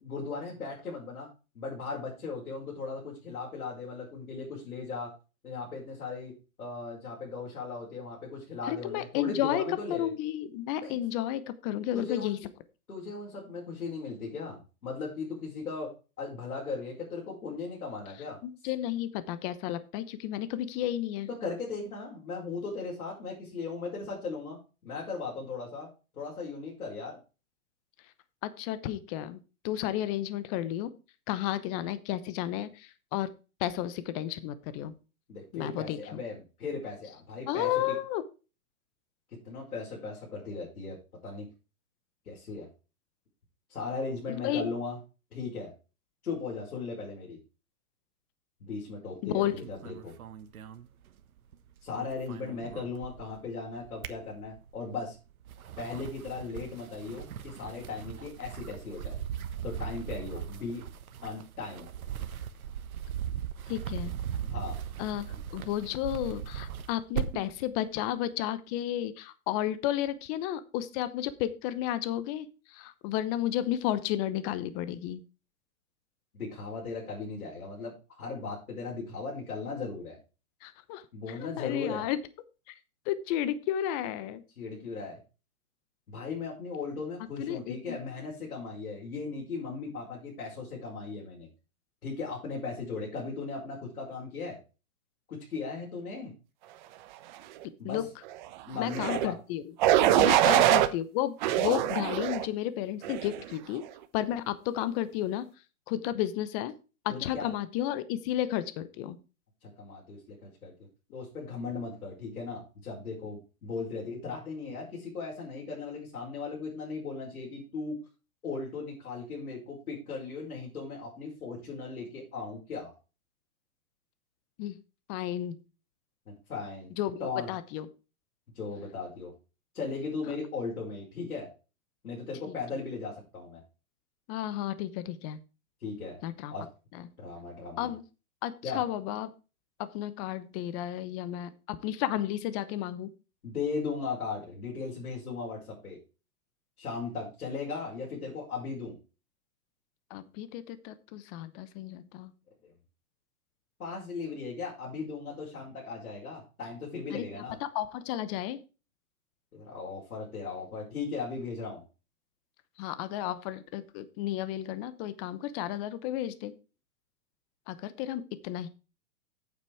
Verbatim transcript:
गुरुद्वारे में बैठ के मत बना, बट बाहर बच्चे होते हैं उनको थोड़ा सा कुछ खिला पिला दे, मतलब उनके लिए कुछ ले जा। तो यहाँ पे इतने सारे अ, जहाँ पे गौशाला होती है वहां पे कुछ खिला अरे दे तो मैं उन्हें, थोड़ी एंजॉय दुआ भी कब तो ले। करूंगी? मैं नहीं, एंजॉय कब करूंगी अगर तुझे मैं उन यही सब कर। तुझे उन सब में खुशी नहीं मिलती क्या? मतलब कि तू किसी का अ- भला कर रही है क्या? तेरे को पुण्य नहीं कमाना क्या? मुझे नहीं पता कैसा लगता है क्योंकि मैंने कभी किया ही नहीं है। तो करके देखना। मैं हूं तो तेरे साथ, मैं किस लिए हूं? मैं तेरे साथ चलूंगा। मैं करवाता हूँ थोड़ा सा। थोड़ा सा यूनिक कर यार। अच्छा ठीक है, तू सारी अरेंजमेंट कर लियो, कहाँ के जाना है कैसे जाना है, और पैसा उसी की टेंशन मत करियो, देख मैं फिर वो पैसे, देख लूँ। अबे फिर पैसे भाई, पैसों की आ, कितना पैसा पैसा करती रहती है, पता नहीं कैसी है। सारा अरेंजमेंट मैं कर भाई लूंगा। ठीक है, चुप हो जा, सुन ले पहले मेरी। बीच में टोकती बोल। रहती है जब Never देखो। falling down सारा and अरेंजमेंट finding मैं कर love. लूंगा, कहाँ पे जाना है कब क्या करना है, और बस पहले की तरह लेट मत आइयो कि सारे टाइमिंग की ऐसी तैसी हो जाए। तो टाइम पे आइयो, बी ऑन टाइम। ठीक है। हाँ। आ, वो जो आपने पैसे बचा बचा के ऑल्टो ले रखी है ना, उससे आप मुझे पिक करने आ जाओगे, वरना मुझे अपनी फॉर्च्यूनर निकालनी पड़ेगी। दिखावा तेरा कभी नहीं जाएगा, मतलब हर बात पे तेरा दिखावा निकलना जरूर है। बोलना अरे जरूर है। यार तो, तो चिढ़ क्यों रहा है? चिढ़ क्यों रहा है? भाई मैं अपनी ऑल्टो में खुश आखिर हूँ, ठीक है, मेहनत से कमाई है, ये नहीं कि मम्मी पापा के पैसों से कमाई है मैंने। ठीक है, अपने पैसे जोड़े। कभी तूने अपना खुद का काम किया है? कुछ किया है तूने? बस लुक, मैं मम्मी काम पापा। करती हूँ, मैं काम करती हूँ। वो वो गाड़ी मुझे मेरे पेरेंट्स ने गिफ्ट की थी, पर मैं अब तो काम करती हूँ ना, खुद का बिजनेस है, तूने अच्छा क्या कमाती हूँ और इसीलिए खर्च करती हूँ। अच्छा कमाते हो इसलिए खर्च करते हो, तो उस पर घमंड मत कर, ठीक है ना? जब देखो बोलती रहती है, इतराते नहीं है यार किसी को, ऐसा नहीं करने वाले कि सामने वाले को इतना नहीं बोलना चाहिए कि तू ऑल्टो निकाल के मेरे को पिक कर लियो, नहीं तो मैं अपनी फॉर्च्यूनर लेके आऊं क्या? Fine, fine. जो भी हो टॉन। बताती हो। जो बता दियो। चलेगी तू मेरी ऑल्टो में ही, ठीक है? नहीं तो तेरे को ठीक पैदल है। भी ले जा सकता हूँ मैं। हाँ हाँ ठीक है ठीक है। ठीक है। ना और ड्रामा करना है। ड्रामा ड्रामा अब क्या? अच्छा बाबा, अपना कार्ड दे रहा है या मैं अपनी फैमिली से जाके मांगू? दे दूंगा कार्ड, डिटेल्स भेज दूंगा व्हाट्सएप पे। शाम तक चलेगा या फिर तेरे को अभी दूं? अभी देते तक तो ज्यादा सही रहता। फास्ट डिलीवरी है क्या? अभी दूंगा तो शाम तक आ जाएगा, टाइम तो फिर भी अरे लगेगा क्या ना। पता ऑफर चला जाए। तेरा ऑफर, तेरा ऑफर, ठीक है अभी भेज रहा हूँ। हाँ, अगर ऑफर नहीं अवेल करना तो एक काम कर, चार हजार रुपये भेज दे, अगर तेरा इतना ही।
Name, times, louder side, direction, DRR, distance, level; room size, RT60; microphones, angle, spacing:
voice 1, 0.0-1.3 1.6-5.1 5.4-6.3 6.6-10.1 10.8-11.0 11.9-12.4 12.9-15.9 16.2-18.4 21.3-25.9 26.1-27.2 35.3-38.0 39.4-41.0 41.2-41.5 42.3-42.7 43.7-45.0 45.3-45.7 46.2-47.4 48.6-50.1 51.8-55.2 55.8-59.2 59.6-60.8 61.2-61.9 64.5-64.8 76.3-80.2 81.1-82.0 84.6-85.2 86.1-91.5 92.0-94.6 95.3-96.3 97.8-98.1 98.7-99.4 100.0-100.7 107.1-107.5 109.6-110.7 111.1-118.0 118.4-122.9 126.5-126.9 127.2-127.5 128.6-129.3 129.7-131.5 132.0-133.6 135.8-136.2 136.5-136.7 137.2-137.9 138.6-138.8 143.4-146.0 146.8-149.0 152.6-152.7 153.8-157.6 159.5-161.8, left 4 dB, 85° left, -4 dB, 5.4 m, -37 dB
voice 2, 8.6-12.4 18.4-21.3 28.4-29.4 29.6-30.9 31.3-33.3 33.6-34.9 35.5-36.2 37.5-38.2 44.3-44.7 49.2-49.5 63.7-64.1 65.0-75.2 80.6-81.0 81.3-82.2 83.1-84.4 87.4-88.0 97.8-98.0 98.7-99.6 100.2-103.8 104.1-105.5 105.9-106.7 107.0-109.2 124.6-124.8 125.1-125.6 127.0-127.9 132.5-132.6 134.3-135.4 136.2-136.5 136.9-137.0 137.8-138.0 138.4-139.3 139.9-143.1 150.1-152.3 157.1-157.2 157.6-158.6 162.8-166.5 167.7-168.7, left 12 dB, 25° left, 14 dB, 0.8 m, -32 dB
sound 1, 49.4-51.5 51.8-53.4 53.8-54.8 55.3-67.6, right 9 dB, 75° right, 1.4 m, -39 dB
sound 2, 98.9-99.3 99.8-100.9 101.4-102.4 103.0-103.4, right 13 dB, 35° right, 0.8 m, -23 dB
9.0 x 7.4 x 4.7 m, 0.32 s
hypercardioid pair, 145°, 43 cm